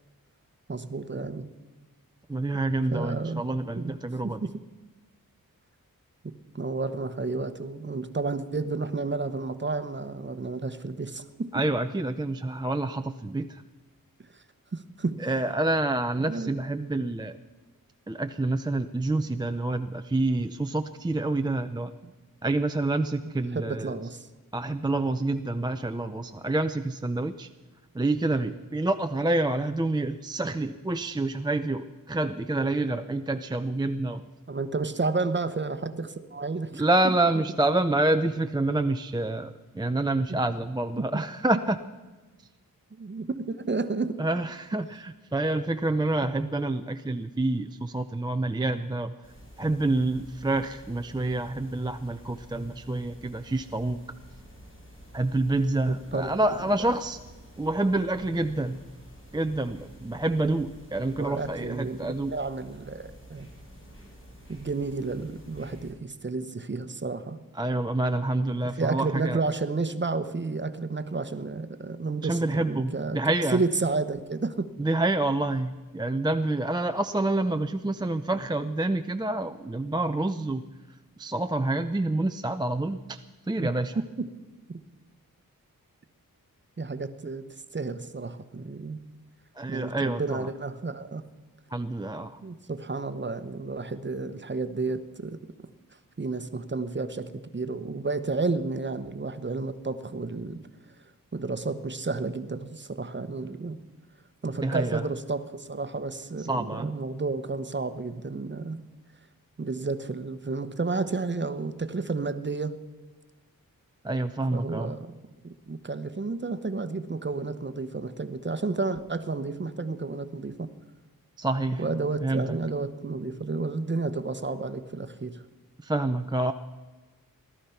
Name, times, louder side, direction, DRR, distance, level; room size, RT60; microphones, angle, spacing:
voice 1, 0.7-1.5 2.9-3.4 3.8-4.0 4.2-4.6 6.2-11.7 14.7-15.3 16.2-16.5 22.0-22.1 23.5-24.3 34.5-36.8 40.3-40.4 41.1-41.2 43.0-44.2 55.9-56.3 61.2-63.5 64.5-67.4 68.8-73.2 73.5-74.7 83.6-83.7 83.9-84.3 84.7-84.8 86.8-87.4 87.7-89.0 89.7-91.2 92.4-95.4 96.2-100.6 101.3-103.8 104.4-108.8 109.6-112.8 114.5-115.1 115.7-120.7 121.8-125.4, right 3 dB, 30° right, 11 dB, 1.0 m, -31 dB
voice 2, 2.3-4.4 11.5-13.6 15.2-17.4 18.1-21.9 22.4-24.0 24.5-27.5 27.9-34.2 36.7-41.8 44.2-49.1 49.6-54.0 55.1-57.2 57.6-58.8 59.3-62.3 67.6-69.4 72.2-73.6 74.8-80.6 81.2-83.2 83.5-84.0 89.6-90.5 91.7-92.4 104.6-105.1 106.4-106.9 114.0-114.9 121.4-121.8 122.2-122.6 125.8-126.5, right 2 dB, 10° right, 7 dB, 0.5 m, -27 dB
sound 1, 49.2-65.9, equal, 35° left, 5.9 m, -50 dB
18.0 x 12.5 x 5.8 m, 1.2 s
wide cardioid pair, 90°, 36 cm